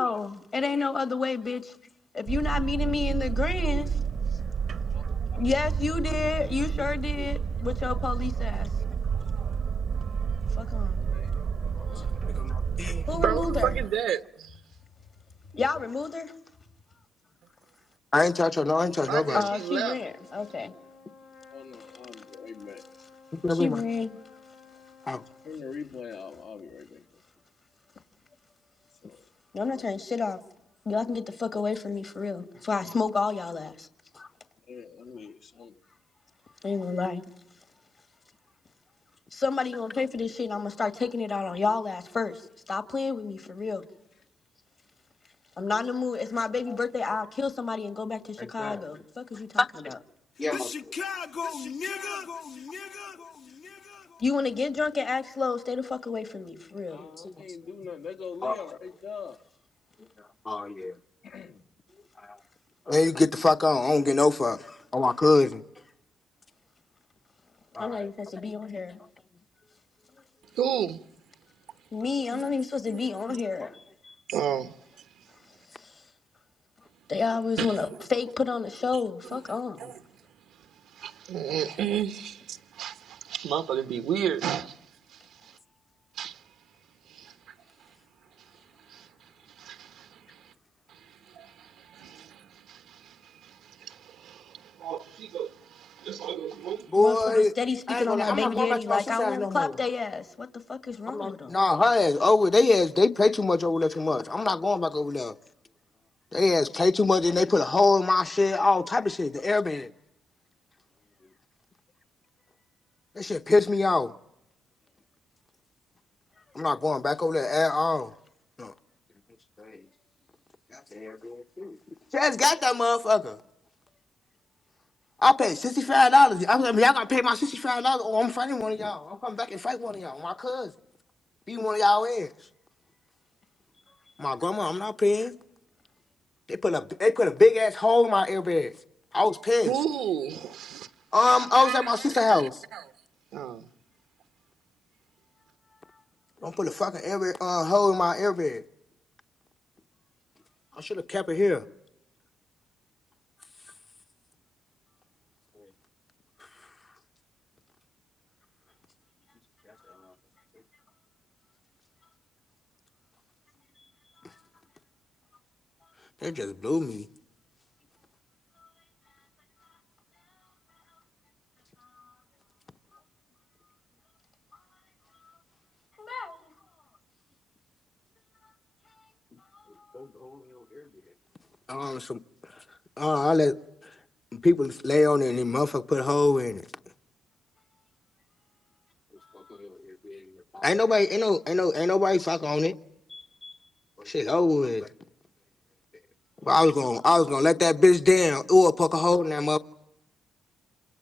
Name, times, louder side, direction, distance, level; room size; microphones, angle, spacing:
voice 1, 0.0-1.6 2.1-3.9 5.4-8.7 10.6-11.0 13.1-13.7 15.6-16.3 19.3-20.7 23.5-24.2 29.5-30.4 30.9-33.9 34.1-34.3 36.6-37.3 39.3-43.8 45.6-50.0 54.2-57.0 67.8-69.0 71.9-73.8 75.8-76.0 77.1-79.9 97.0-101.6 164.2-164.4 168.6-168.7 172.0-172.1 174.6-174.7 176.0-176.4 189.3-189.5, left 4 dB, 45° left, 2.0 m, -30 dB
Boat Water vehicle, 2.3-13.9, right 6 dB, 55° right, 0.9 m, -29 dB
voice 2, 11.1-12.2 15.4-15.6 21.5-22.8 25.4-27.2 29.0-29.3 29.7-29.9 34.7-35.8 50.3-54.2 56.9-59.4 61.2-61.6, left 6 dB, 60° left, 1.7 m, -40 dB
voice 3, 12.4-13.0 18.1-19.4 23.3-23.8 25.1-25.2 48.4-48.8 49.6-49.9 50.4-50.7 57.2-57.3 58.4-58.6 60.4-60.9 62.2-62.4 62.9-65.6 67.7-68.1 68.8-68.9 74.0-74.1 96.9-97.5 97.9-99.7 101.1-105.3 106.3-109.9 113.2-114.1 116.5-118.1 118.6-118.7 119.6-119.7 120.7-121.8 122.1-123.4 125.2-130.7 131.5-132.3 134.2-135.3 136.5-138.7 139.1-139.7 141.1-142.5 146.4-148.6 150.8-151.6 166.2-167.1 179.9-180.4 180.7-180.8 181.7-182.2 183.0-183.5 184.4-186.6 189.6-189.7 190.0-190.2 190.5-192.7 193.1-193.5 194.0-194.9 196.4-199.6, left 3 dB, 25° left, 1.0 m, -24 dB
voice 4, 13.1-14.6 19.1-20.0 70.5-71.0 72.3-72.4 73.3-73.4 74.3-74.7 77.6-78.0 79.8-80.0 80.9-84.8 85.1-85.5 86.2-86.4 87.1-87.3 88.9-89.1 89.6-90.4 90.9-96.9 139.6-140.9 141.1-142.0 142.3-142.4 142.7-142.8 143.3-143.7, right 9 dB, 80° right, 1.1 m, -32 dB
Trumpet, 18.9-25.8, left 4 dB, 90° left, 2.9 m, -52 dB
27.5 x 27.0 x 7.6 m
cardioid pair, 90°, 0 cm